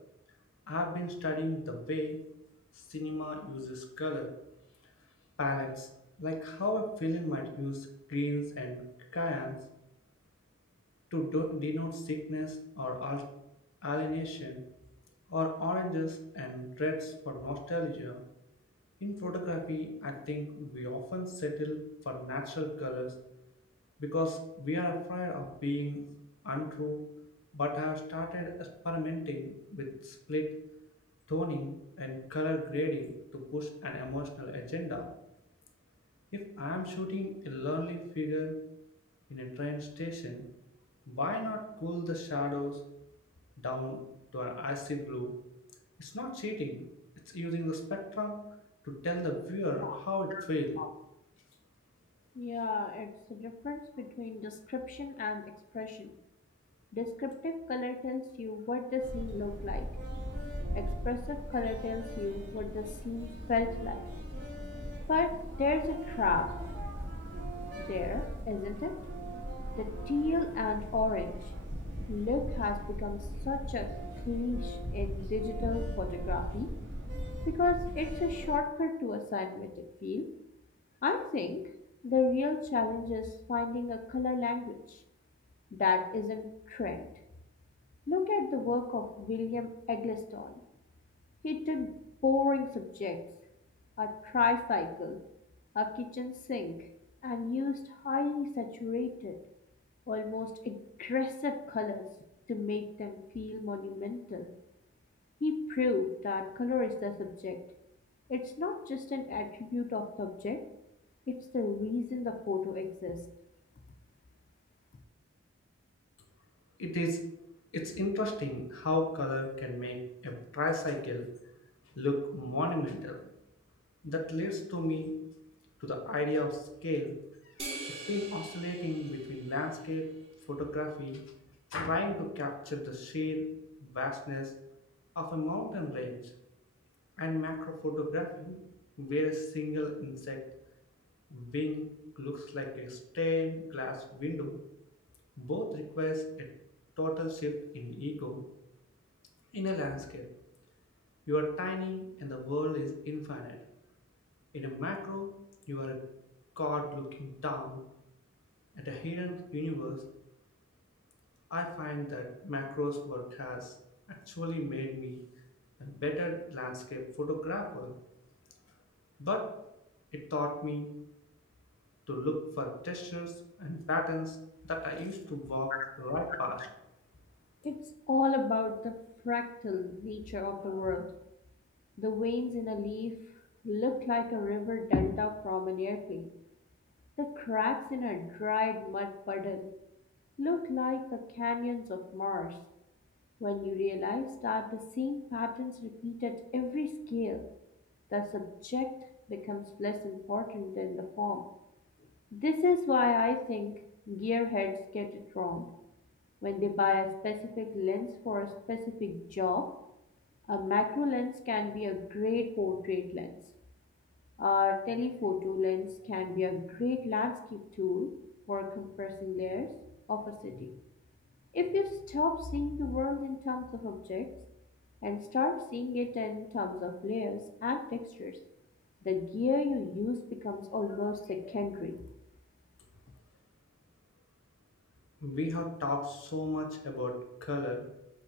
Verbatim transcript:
I've been studying the way cinema uses color palettes, like how a film might use greens and cyans to do- denote sickness or al- alienation, or oranges and reds for nostalgia. In photography, I think we often settle for natural colors because we are afraid of being untrue, but I have started experimenting with split toning and color grading to push an emotional agenda. If I am shooting a lonely figure in a train station, why not cool the shadows down to an icy blue? It's not cheating, it's using the spectrum to tell the viewer how it feels. Yeah, it's the difference between description and expression. Descriptive color tells you what the scene looked like. Expressive color tells you what the scene felt like. But there's a trap there, isn't it? The teal and orange look has become such a cliche in digital photography because it's a shortcut to a cinematic feel. I think the real challenge is finding a color language that isn't trend. Look at the work of William Eggleston. He took boring subjects, a tricycle, a kitchen sink, and used highly saturated, almost aggressive colors to make them feel monumental. He proved that color is the subject. It's not just an attribute of the object, it's the reason the photo exists. It is it's interesting how color can make a tricycle look monumental. That leads to me to the idea of scale. It's been oscillating between landscape photography, trying to capture the sheer vastness of a mountain range, and macro photography, where a single insect wing looks like a stained glass window. Both requires a total shift in ego in a landscape. You are tiny and the world is infinite. In a macro, you are a god looking down at a hidden universe. I find that macros work has actually made me a better landscape photographer, but it taught me to look for textures and patterns that I used to walk right past. It's all about the fractal nature of the world. The veins in a leaf look like a river delta from an airplane. The cracks in a dried mud puddle look like the canyons of Mars. When you realize that the same patterns repeat at every scale, the subject becomes less important than the form. This is why I think gearheads get it wrong. When they buy a specific lens for a specific job, a macro lens can be a great portrait lens. A telephoto lens can be a great landscape tool for compressing layers of a city. If you stop seeing the world in terms of objects and start seeing it in terms of layers and textures, the gear you use becomes almost secondary. We have talked so much about color,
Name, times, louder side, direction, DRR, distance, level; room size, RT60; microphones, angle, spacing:
voice 1, 0.7-2.2 2.9-4.3 5.4-5.9 6.2-8.8 9.1-9.6 11.1-13.2 13.8-14.6 15.3-18.2 19.0-23.1 24.0-26.0 26.4-27.0 27.5-30.5 31.3-35.1 36.3-38.6 39.3-40.4 41.1-42.8 43.6-44.0 44.3-45.3 46.0-46.8 47.3-48.4 48.8-50.8 116.8-117.2 117.7-121.3 122.0-123.2 124.0-125.2 125.8-127.1 128.1-130.1 130.5-131.2 131.7-133.4 133.8-134.5 135.2-136.2 137.2-138.6 139.0-140.4 141.3-141.9 142.2-144.5 145.4-146.5 147.0-148.4 149.5-150.2 151.3-153.6 154.5-155.3 155.7-156.0 156.6-157.8 158.7-160.0 161.5-163.7 164.1-165.2 165.8-167.9 169.2-169.4 170.1-170.9 172.1-173.3 173.6-174.4 174.6-175.7 176.0-176.7 235.2-237.9, left 1 dB, 90° left, 4 dB, 0.7 m, -34 dB
voice 2, 52.4-56.1 56.9-59.9 60.7-64.0 65.1-66.5 67.8-69.0 69.7-71.4 72.1-73.9 74.3-76.7 77.5-80.3 81.0-81.7 82.0-85.0 85.7-87.1 88.1-90.5 91.4-91.9 92.2-93.2 94.0-95.2 95.7-96.7 97.2-99.4 100.1-102.1 102.5-104.5 105.4-107.6 108.3-110.6 111.3-113.2 177.6-177.8 178.1-179.0 179.2-181.1 182.0-183.2 183.6-186.3 187.2-189.7 190.4-192.5 193.4-197.5 198.1-198.9 199.3-201.4 202.3-203.8 204.1-205.6 206.4-209.7 210.5-213.4 214.4-218.1 218.5-219.7 220.1-220.7 221.5-224.3 225.0-228.4 229.0-232.0, left 4 dB, 40° left, 8 dB, 0.3 m, -33 dB
sound 1, 59.0-78.6, equal, 65° right, 1.2 m, -39 dB
sound 2, 127.6-130.3, right 2 dB, 30° right, 0.7 m, -44 dB
4.7 x 2.0 x 4.4 m, 0.85 s
head